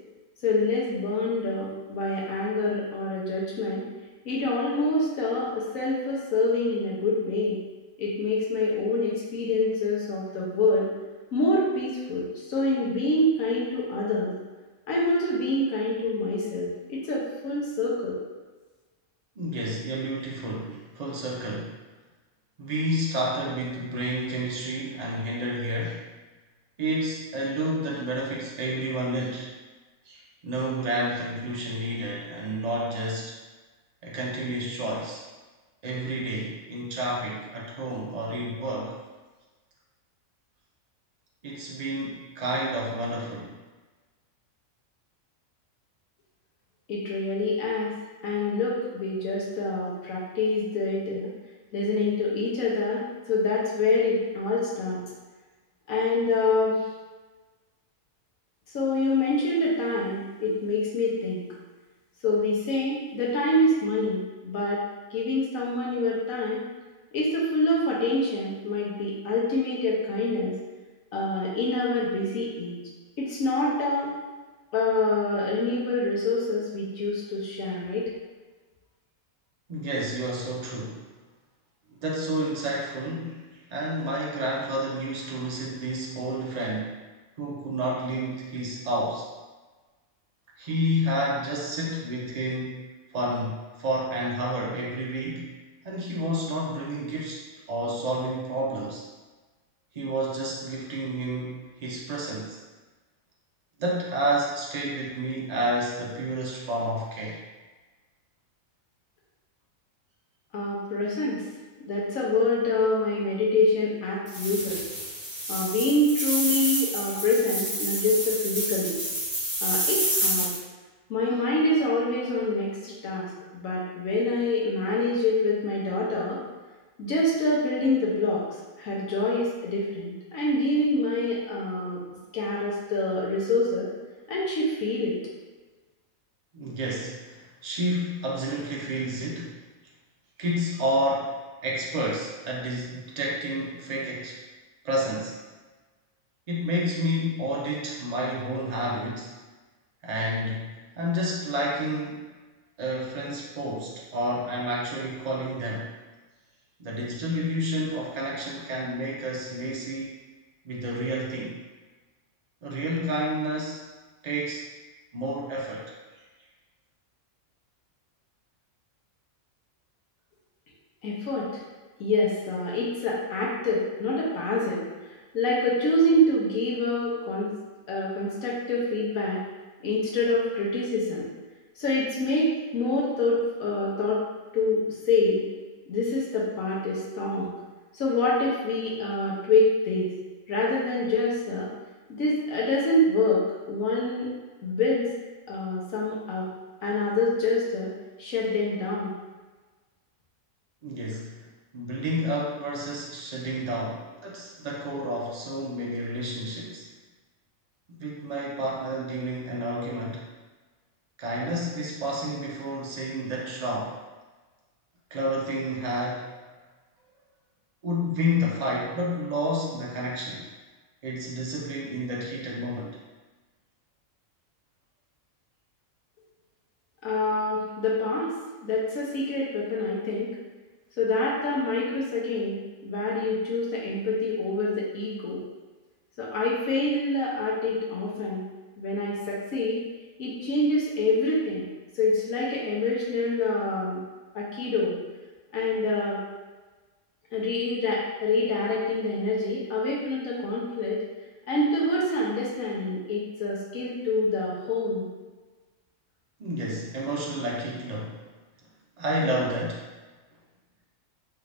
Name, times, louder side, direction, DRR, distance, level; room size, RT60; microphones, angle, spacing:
voice 1, 0.4-3.8 4.2-7.6 8.0-10.9 11.3-14.3 14.9-18.2 46.9-47.9 48.2-51.3 51.7-55.0 55.9-56.7 58.7-61.5 62.2-64.8 65.1-66.6 67.1-70.6 71.1-72.8 73.2-74.1 74.7-78.1 110.5-111.4 111.9-114.8 115.5-119.0 119.6-120.5 121.1-126.4 127.0-128.4 128.8-132.0 132.3-133.9 134.3-135.2 171.0-171.6 172.0-174.8 175.3-177.5 177.9-179.4 179.8-181.3 181.8-182.5 182.7-184.2 184.5-185.4 185.9-187.6 187.9-190.1 190.5-191.7 192.1-193.4 193.7-194.3 194.6-195.1 195.5-196.5 196.8-197.9 198.2-199.2 227.0-228.3 228.6-230.3 231.0-235.4 236.2-238.4 238.8-239.8 240.2-241.7 241.9-244.0 244.3-245.0 245.5-246.2 247.3-251.0 251.5-255.1, left 2 dB, 75° left, -4 dB, 1.3 m, -26 dB
voice 2, 19.4-21.7 22.6-26.1 26.8-29.5 30.1-33.3 34.0-35.2 35.8-39.0 41.4-43.5 79.7-81.1 82.0-87.0 87.4-89.3 90.6-92.8 93.1-95.5 95.8-99.0 99.9-102.6 103.8-107.4 136.5-139.6 140.4-141.3 141.6-144.4 144.8-145.4 146.5-149.3 150.0-152.3 152.8-155.9 156.8-160.2 160.6-161.6 162.6-163.8 164.2-164.7 165.1-165.8 200.8-201.4 201.7-206.9 208.0-210.3 211.2-214.0 215.1-216.3 217.8-220.5 221.0-223.0 256.4-258.2 259.0-259.8, equal, 90° right, -3 dB, 0.3 m, -30 dB
sound 1, 114.3-120.6, equal, 10° right, 0.7 m, -29 dB
3.4 x 3.3 x 2.5 m, 1.3 s
omnidirectional pair, 1.5 m